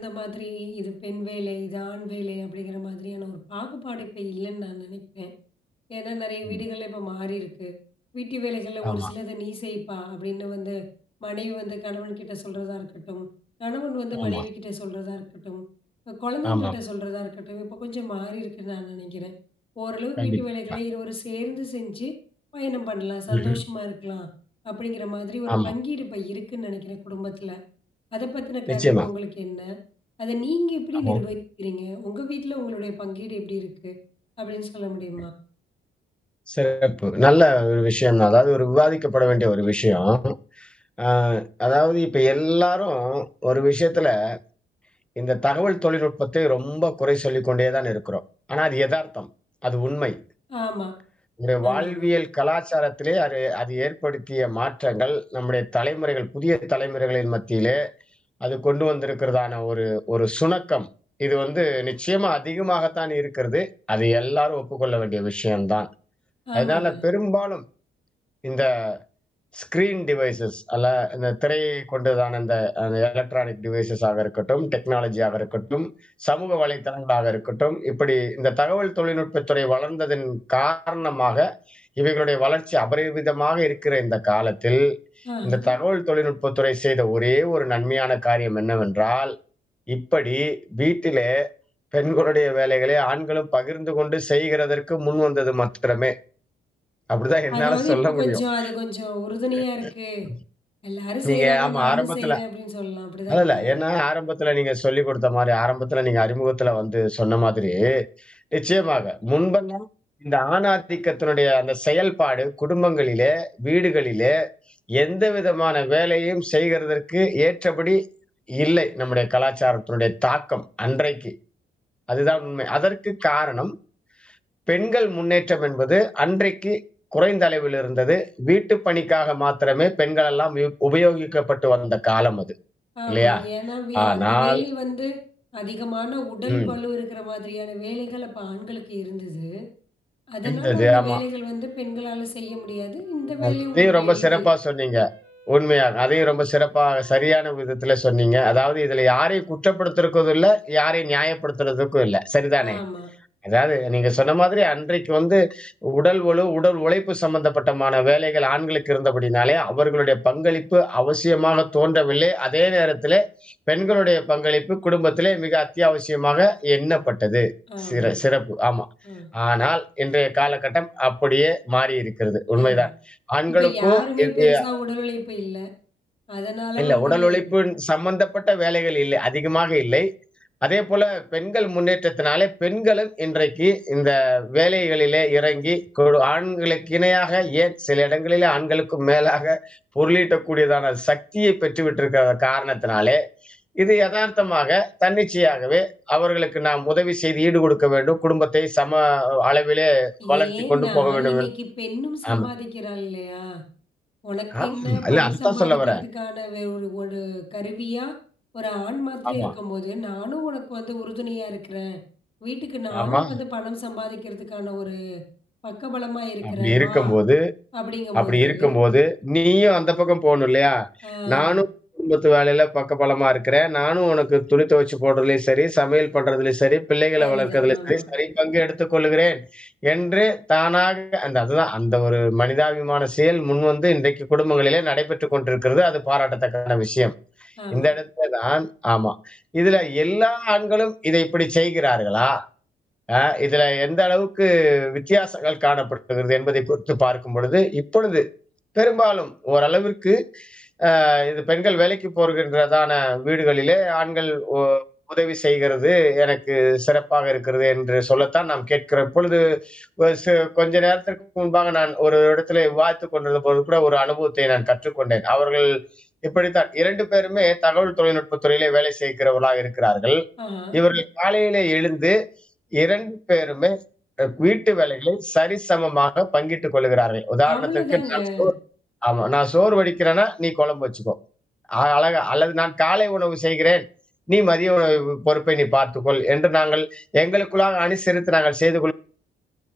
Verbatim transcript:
இந்த மாதிரி இது பெண் வேலை, இது ஆண் வேலை அப்படிங்கிற மாதிரியான ஒரு பாகுபாடு இப்ப இல்லன்னு நான் நினைக்கிறேன். ஏன்னா நெறைய ம். வீடுகள்ல இப்ப மாறியிருக்கு. வீட்டு வேலைகள்ல ஒரு ஆமா, சிலத நீ செய்ப்பா அப்படின்னு வந்து மனைவி வந்து கணவன் கிட்ட சொல்றதா இருக்கட்டும், கணவன் வந்து ஆமா, மனைவி கிட்ட சொல்றதா இருக்கட்டும், அ ஆமா. குழந்தைங்ககிட்ட சொல்றதா இருக்கட்டும், இப்ப கொஞ்சம் மாறியிருக்குன்னு நான் நினைக்கிறேன். ஓரளவுக்கு வீட்டு கண்டிப்பா. வேலைகள இருவரும் சேர்ந்து செஞ்சு பயணம் பண்ணலாம், ம்ஹ்ம். சந்தோஷமா இருக்கலாம் அப்படிங்கிற மாதிரி ஒரு ஆமா. பங்கீடு இப்ப இருக்குன்னு நினைக்கிறேன் குடும்பத்துல. அத பத்தின கருத்து நிச்சயமா. உங்களுக்கு என்ன? அத நீங்க எப்படி ஆமா. நிர்வகிக்கிறீங்க? உங்க வீட்ல உங்களுடைய பங்கீடு எப்படி இருக்கு? அப்படின்னு சொல்ல முடியுமா? சிறப்பு. நல்ல ஒரு விஷயம் தான். அதாவது ஒரு விவாதிக்கப்பட வேண்டிய ஒரு விஷயம். அ அதாவது இப்ப எல்லாரும் ஒரு விஷயத்துல இந்த தகவல் தொழில்நுட்பத்தை ரொம்ப குறை சொல்லிக் கொண்டே தான் இருக்கிறோம். ஆனா அது எதார்த்தம். அது உண்மை. ஆமா. நம்முடைய ஆமாங்க. வாழ்வியல் கலாச்சாரத்திலே அது அது ஏற்படுத்திய மாற்றங்கள், நம்முடைய தலைமுறைகள் புதிய தலைமுறைகளின் மத்தியிலே அது கொண்டு வந்திருக்கிறதான ஒரு ஒரு சுணக்கம். இது வந்து நிச்சயமா அதிகமாகத்தான் இருக்கிறது. அது எல்லாரும் ஒப்புக்கொள்ள வேண்டிய விஷயம் தான். அதனால ஆமாங்க. பெரும்பாலும் இந்த ஸ்கிரீன் டிவைசஸ் அல்ல இந்த திரையை கொண்டதான இந்த அந்த எலக்ட்ரானிக் டிவைசஸ் ஆக இருக்கட்டும், டெக்னாலஜியாக இருக்கட்டும், சமூக வலைத்தளங்களாக இருக்கட்டும், இப்படி இந்த தகவல் தொழில்நுட்பத்துறை வளர்ந்ததன் காரணமாக இவைகளுடைய வளர்ச்சி அபரிவிதமாக இருக்கிற இந்த காலத்தில், இந்த ஆஹ. தகவல் தொழில்நுட்பத்துறை செய்த ஒரே ஒரு நன்மையான காரியம் என்னவென்றால், இப்படி வீட்டிலே பெண்களுடைய வேலைகளை ஆண்களும் பகிர்ந்து கொண்டு செய்கிறதற்கு முன் வந்தது மாத்திரமே. அப்படிதான் என்னால அதாவது சொல்ல இப்ப முடியும். கொஞ்சம் அது கொஞ்சம் உறுதுணையா இருக்கு. எல்லாரும் நீங்க செய்றாங்க, ஆமா நானும் ஆரம்பத்துல செய்றேன் அப்படின்னு சொல்லலாம். இல்ல, இல்ல. அப்படிதானே? ஏன்னா ஆரம்பத்துல நீங்க சொல்லிக் குடுத்த மாரி, ஆரம்பத்துல நீங்க அறிமுகத்துல வந்து சொன்ன மாதிரி, நிச்சயமாக முன்பெல்லாம் இந்த ஆணாதிக்கத்தினுடைய அந்த செயல்பாடு குடும்பங்களிலே, வீடுகளிலே எந்த விதமான வேலையும் செய்கிறதற்கு ஏற்றபடி இல்லை. நம்முடைய கலாச்சாரத்தினுடைய தாக்கம் அன்றைக்கு. அதுதான் உண்மை. அதற்கு காரணம் பெண்கள் முன்னேற்றம் என்பது அன்றைக்கு குறைந்த அளவில் இருந்தது. வீட்டு பணிக்காக மாத்திரமே பெண்கள் எல்லாம் உ உபயோகிக்கப்பட்டு வந்த காலம் அது. ஆமா. இல்லையா? ஏன்னா வே அந்த ஆனால் வேலை வந்து அதிகமான உடல் ம். பளு இருக்கிற மாதிரியான வேலைகள் அப்ப ஆண்களுக்கு இருந்தது. அதனால இருந்தது. அந்த ஆமா. வேலைகள் வந்து பெண்களால செய்ய முடியாது. இந்த வேலை அதையும் உங்களுக்கு ரொம்ப எளிது. சிறப்பா சொன்னீங்க. உண்மையாக. அதையும் ரொம்ப சிறப்பா சரியான விதத்துல சொன்னீங்க. அதாவது இதுல யாரையும் குற்றப்படுத்துறதுக்கும் இல்ல, யாரையும் நியாயப்படுத்துறதுக்கும் இல்ல. சரிதானே? ஆமா. அதாவது நீங்க சொன்ன மாதிரி அன்றைக்கு வந்து உடல் வலு, உடல் உழைப்பு சம்பந்தப்பட்டமான வேலைகள் ஆண்களுக்கு இருந்தபடினாலே, அவர்களுடைய பங்களிப்பு அவசியமாக தோன்றவில்லை. அதே நேரத்திலே பெண்களுடைய பங்களிப்பு குடும்பத்திலே மிக அத்தியாவசியமாக எண்ணப்பட்டது. சிற ஆமா. சிறப்பு. ஆமா. ம். ஆனால் இன்றைய காலகட்டம் அப்படியே மாறி இருக்கிறது. உண்மைதான். இப்ப ஆண்களுக்கும் யாருமே இ பெருசா உடல் உழைப்பு இல்ல. அதனால இல்ல வந்து உடல் உழைப்பு சம்பந்தப்பட்ட வேலைகள் இல்லை. அதிகமாக இல்லை. அதேபோல பெண்கள் முன்னேற்றத்தினாலே பெண்களும் இன்றைக்கு இந்த வேலைகளிலே இறங்கி கொடு ஆண்களுக்கு இணையாக ஏன் சில இடங்களிலே ஆண்களுக்கும் மேலாக பொருளீட்டக்கூடியதான சக்தியை பெற்றுவிட்டிருக்கிற காரணத்தினாலே, இது எதார்த்தமாக தன்னிச்சையாகவே அவர்களுக்கு நாம் உதவி செய்து ஈடு கொடுக்க வேண்டும். குடும்பத்தை சம அளவிலே வளர்த்திக் கொண்டு ஏன்னா, போக வேண்டும் என் இன்னைக்கு பெண்ணும் ஆமா. சம்பாதிக்கிறாள் இல்லையா? உனக்கென்ன ஆமா. இல்ல பணம் அதத்தான் சொல்ல வரேன். சம்பாதிக்கிறதுக்கான வே ஒரு ஒரு கருவியா ஒரு ஆண் மாத்திரம் ஆமா, இருக்கும்போது, நானும் உனக்கு வந்து உறுதுணையா இருக்கிறேன். வீட்டுக்கு ஆமா. நானும் வந்து பணம் சம்பாதிக்கிறதுக்கான ஒரு பக்கபலமா அப்படி இருக்கிறேன். வா! இருக்கும்போது அப்படி அப்படிங்கும்போது இருக்கும்போது, நீயும் அந்த பக்கம் போணும் இல்லையா? ஆ நானும் குடும்பத்து வேலையில பக்கபலமா இருக்கிறேன். நானும் உனக்கு துணி துவைச்சு போடுறதுலயும் சரி, சமையல் பண்றதுலயும் சரி, பிள்ளைகள சரிதான். வளர்க்கிறதுலயும் சரி, ஆமா. சரி பங்கு எடுத்துக் கொள்ளுகிறேன் என்று தானாக அந்த அதுதான் அந்த ஒரு மனிதாபிமான செயல் முன்வந்து இன்றைக்கு குடும்பங்களிலே நடைபெற்றுக் கொண்டிருக்கிறது. அது பாராட்டத்தக்கான விஷயம். இந்த ஆமா. இடத்துல தான் ஆமா. இதுல எல்லா ஆண்களும் இதை இப்படி செய்கிறார்களா? அ இதுல எந்த அளவுக்கு வித்தியாசங்கள் காணப்படுகிறது என்பதை குறித்து பார்க்கும் பொழுது, இப்பொழுது பெரும்பாலும் ஓரளவிற்கு அ இது பெண்கள் வேலைக்கு போகின்றதான வீடுகளிலே ஆண்கள் ஒ உதவி செய்கிறது எனக்கு சிறப்பாக இருக்கிறது என்று சொல்லத்தான் நாம் கேட்கிறோம். இப்பொழுது ஒரு சி கொஞ்ச நேரத்திற்கு முன்பாக நான் ஒரு இடத்திலே விவாதித்துக் கொண்டிருந்தபோது கூட ஒரு அனுபவத்தை நான் கற்றுக்கொண்டேன். அவர்கள் இப்படித்தான் இரண்டு பேருமே தகவல் தொழில்நுட்பத் துறையிலே வேலை செய்கிறவர்களாக இருக்கிறார்கள். ஆஹா. இவர்கள் காலையிலே எழுந்து இரண்டு பேருமே அ வீட்டு வேலைகளை சரிசமமாக பங்கிட்டுக் கொள்ளுகிறார்கள். உதாரணத்திற்கு அவ்வளோதாங்க. நான் சோறு ஆமா. நான் சோறு வடிக்கிறேன்னா, நீ குழம்பு வச்சுக்கோ. அ அழகா அல்லது நான் காலை உணவு செய்கிறேன். நீ மதிய உணவு பொறுப்பை நீ பார்த்துக்கொள் என்று நாங்கள் எங்களுக்குள்ளாக அனுசரித்து நாங்கள் செய்து கொள்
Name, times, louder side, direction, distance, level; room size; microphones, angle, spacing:
voice 1, 0.0-5.3 5.9-7.7 8.1-10.8 11.2-13.3 13.6-15.6 16.1-19.3 19.8-22.1 22.5-24.3 24.6-27.6 28.1-29.8 30.2-34.0 34.4-35.3 50.5-50.9 51.6-52.1 66.5-67.0 85.3-85.7 97.5-100.3 100.8-103.8 133.0-135.2 135.5-139.7 140.3-144.5 152.6-153.1 167.7-168.1 169.0-169.3 172.6-172.9 173.5-175.7 176.3-177.5 200.2-203.6 204.2-208.1 208.5-212.0 212.4-215.2 215.6-217.1 217.7-218.8 221.0-221.6 227.2-228.1 237.6-237.9 270.4-270.8 277.5-278.5, left 3 dB, 25° left, 1.9 m, -30 dB
voice 2, 23.3-23.6 25.5-25.7 28.7-29.1 31.1-31.2 36.5-40.4 41.0-44.4 45.2-48.2 48.5-49.3 49.6-50.2 51.4-57.9 58.4-60.9 61.2-65.9 66.5-67.6 68.4-69.0 69.5-75.9 76.2-81.5 82.0-85.0 85.4-89.4 89.9-91.5 91.9-96.2 97.1-98.4 101.2-102.4 103.3-108.1 108.5-109.9 110.2-114.5 114.9-118.1 118.5-121.4 122.1-123.8 124.7-126.8 127.1-132.5 133.1-133.4 133.9-134.6 136.5-136.7 140.4-141.2 143.4-145.1 145.5-152.8 153.4-163.3 163.7-167.5 167.8-168.9 169.3-172.9 173.3-174.6 176.8-180.1 180.6-189.6 190.0-193.3 193.8-201.5 202.2-202.5 204.5-206.0 209.2-209.5 212.9-213.3 216.5-217.5 218.1-220.9 221.3-221.7 222.0-237.1 237.7-242.5 243.1-248.3 248.8-254.8 255.1-265.8 266.2-270.2 270.7-272.3 272.7-273.8 274.2-278.5 279.0-281.2 281.7-283.9 284.3-288.9, left 1 dB, 5° left, 0.4 m, -20 dB
Wind instrument woodwind instrument, 140.8-149.6, right 5 dB, 90° right, 2.6 m, -51 dB
13.5 x 7.4 x 3.4 m
cardioid pair, 90°, 20 cm